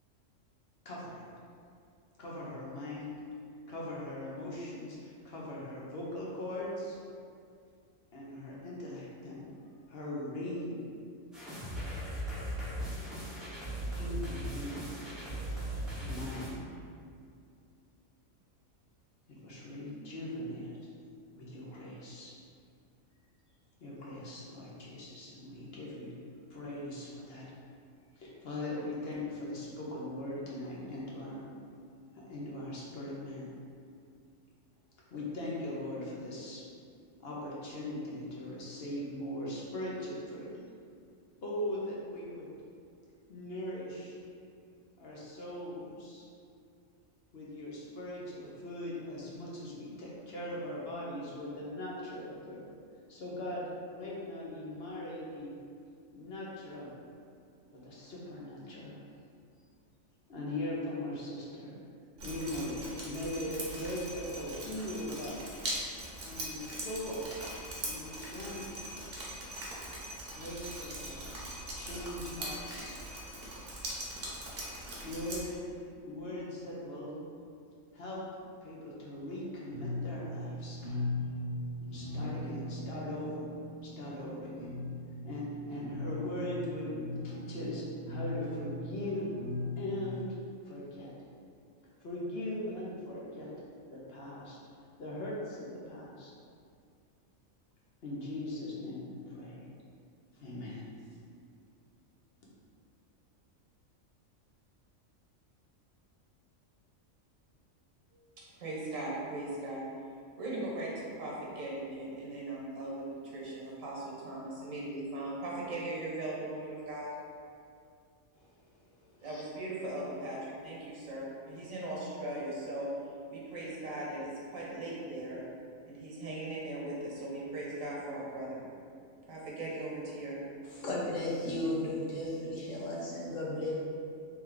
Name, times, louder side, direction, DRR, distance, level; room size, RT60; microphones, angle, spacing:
voice 1, 0.8-1.4 2.2-3.2 3.7-7.0 8.1-9.5 9.9-10.8 13.9-15.1 16.0-16.5 19.3-20.8 21.4-22.3 23.8-26.1 26.5-27.5 28.2-31.4 32.1-33.5 35.1-36.6 37.2-40.5 41.4-42.6 43.3-44.1 45.0-46.3 47.3-52.6 53.1-55.5 56.1-57.0 57.7-59.0 60.3-61.7 62.2-65.4 66.2-67.3 67.8-69.0 70.3-71.2 71.8-73.0 75.0-75.7 76.0-77.2 77.9-78.3 78.6-81.0 81.8-83.5 83.8-84.8 85.2-86.9 87.2-89.4 89.8-90.3 90.6-91.1 92.0-93.5 93.9-94.6 95.0-96.3 98.0-99.6 100.3-100.8, left 1 dB, 55° left, -6 dB, 0.9 m, -40 dB
sound 1, 11.3-16.5, equal, ahead, 0.6 m, -38 dB
Drip, 62.2-75.4, right 1 dB, 50° right, 0.9 m, -41 dB
sound 2, 79.7-89.9, left 1 dB, 20° left, 1.2 m, -39 dB
voice 2, 108.6-109.9 110.4-113.1 113.3-117.1 119.2-122.9 123.3-125.4 125.9-128.6 129.3-130.4, right 1 dB, 75° right, -4 dB, 1.3 m, -39 dB
voice 3, 130.6-133.7, left 1 dB, 70° left, -5 dB, 1.2 m, -35 dB
3.2 x 3.2 x 3.6 m, 2.3 s
omnidirectional pair, 1.4 m